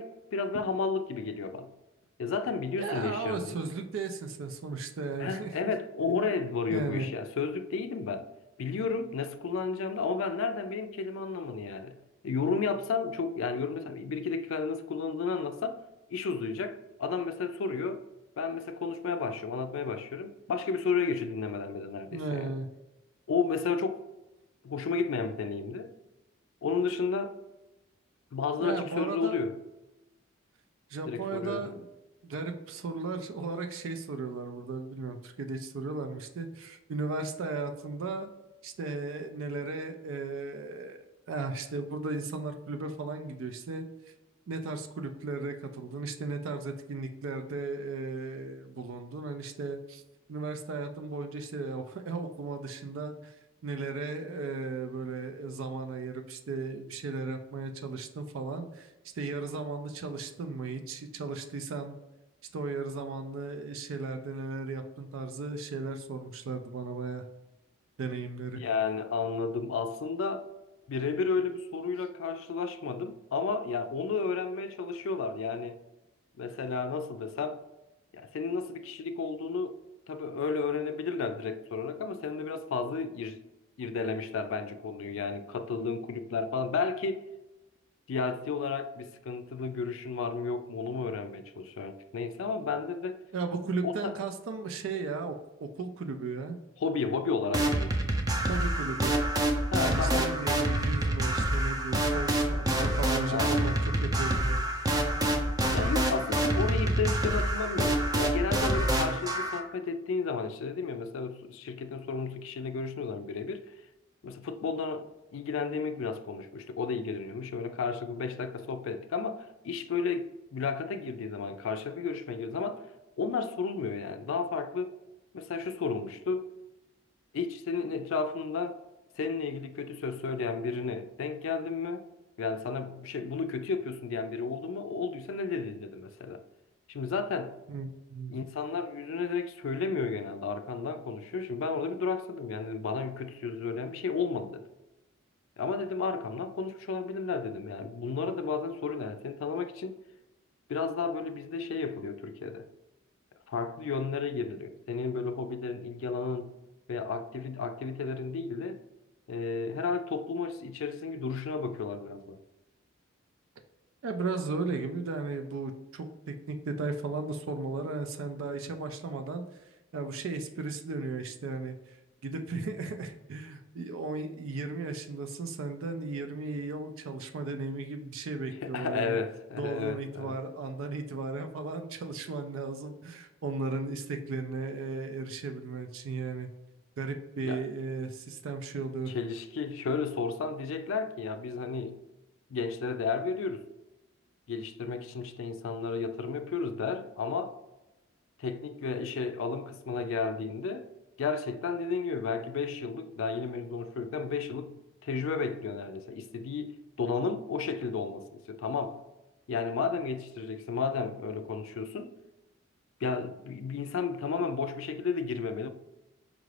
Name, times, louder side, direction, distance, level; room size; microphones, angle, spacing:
voice 1, 0.0-1.7 2.2-3.6 5.2-8.3 8.6-12.0 12.2-15.8 16.1-18.0 18.4-22.5 23.3-24.0 24.6-25.9 26.6-27.4 28.3-29.6 31.1-31.7 68.5-70.4 70.9-75.8 76.4-77.6 78.1-79.8 80.1-83.4 83.8-87.2 88.1-93.2 93.8-94.1 96.8-98.0 99.7-100.3 103.3-103.8 105.7-113.7 114.2-122.9 123.2-125.0 125.3-126.5 127.3-128.8 129.2-132.1 132.4-136.4 136.9-137.6 138.3-144.6 145.6-150.0 150.7-152.7 153.5-156.5 156.9-158.8 159.3-162.4 178.6-180.4 187.4-187.6 189.1-192.0 192.5-193.6 194.5-197.5 198.4-200.9 201.2-209.0 209.5-212.1 213.0-215.7, left 5 dB, 75° left, 0.4 m, -32 dB
voice 2, 2.8-5.5 6.0-6.2 6.7-7.1 22.1-22.7 28.6-29.4 30.9-31.9 32.2-38.3 38.6-41.0 41.3-43.9 44.5-50.0 50.3-53.3 53.6-58.9 59.1-61.9 62.5-67.2 68.0-68.6 93.3-95.4 95.6-96.6 98.5-99.1 99.8-104.6 137.7-138.3 164.0-169.4 169.9-172.0 172.2-179.2 179.6-186.5 187.0-189.1, right 3 dB, 80° right, 0.4 m, -36 dB
sound 1, 97.5-109.6, right 1 dB, 20° right, 0.4 m, -27 dB
4.9 x 2.4 x 3.2 m
head